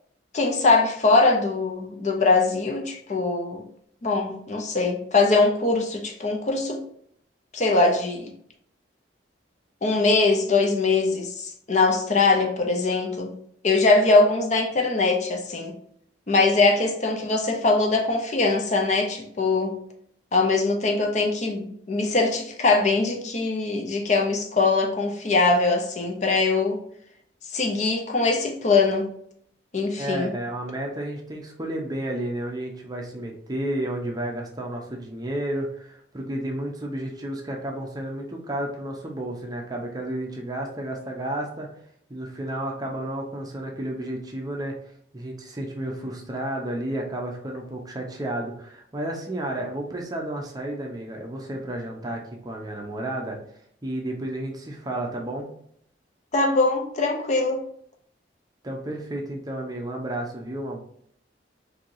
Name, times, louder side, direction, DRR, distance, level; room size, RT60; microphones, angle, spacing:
voice 1, 0.3-3.6 4.0-6.8 7.5-8.3 9.8-13.3 13.6-15.8 16.3-19.7 20.3-26.8 27.5-29.1 29.7-30.3 56.3-57.6, left 3 dB, 40° left, 2 dB, 0.5 m, -22 dB
voice 2, 30.0-41.7 42.1-44.8 45.1-53.4 53.8-55.5 58.6-60.8, right 1 dB, 20° right, 0 dB, 0.6 m, -32 dB
4.5 x 2.7 x 2.5 m, 0.67 s
head